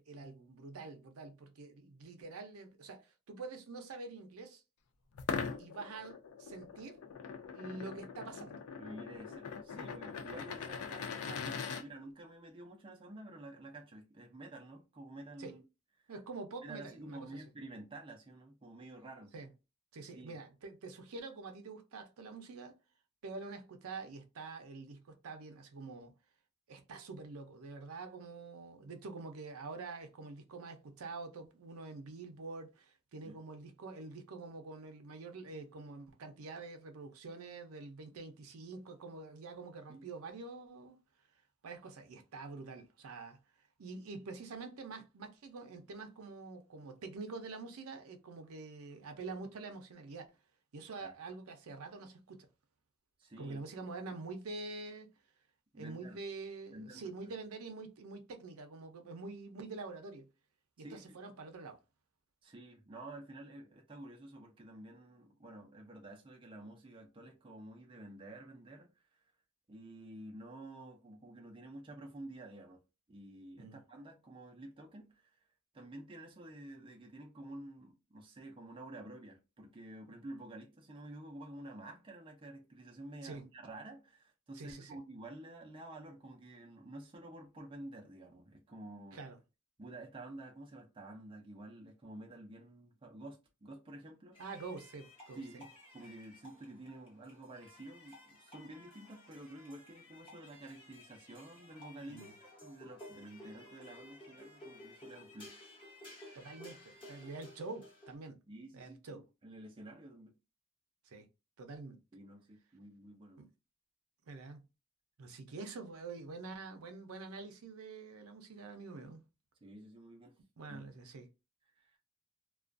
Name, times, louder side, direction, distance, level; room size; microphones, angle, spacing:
voice 1, 0.0-4.6 5.6-7.0 7.5-8.6 15.4-15.6 16.1-17.4 19.3-19.5 19.9-22.7 23.2-26.1 26.7-41.0 41.6-50.4 50.7-52.5 53.4-55.1 55.7-60.3 60.8-61.8 73.6-73.8 83.2-83.5 84.5-85.0 89.1-89.4 94.4-95.6 102.1-102.3 106.3-108.4 108.7-109.2 111.0-111.3 111.6-112.0 113.4-113.5 114.3-114.6 115.2-119.2 120.6-121.3, right 3 dB, 80° right, 0.5 m, -46 dB
sound 1, 5.2-11.8, left 6 dB, 85° left, 0.4 m, -41 dB
voice 2, 8.8-15.6 16.6-19.3 20.1-20.4 33.2-33.4 39.9-40.0 51.0-51.1 53.2-53.6 55.7-56.2 56.7-57.3 60.8-61.2 62.4-69.3 69.7-72.8 73.1-75.4 75.7-89.2 89.8-94.4 95.3-105.6 108.5-110.3 112.1-113.5 119.6-120.4 120.7-120.8 121.8-122.0, right 1 dB, 25° right, 0.4 m, -50 dB
sound 2, 94.3-108.1, left 1 dB, 25° left, 0.9 m, -55 dB
2.3 x 2.2 x 2.4 m
head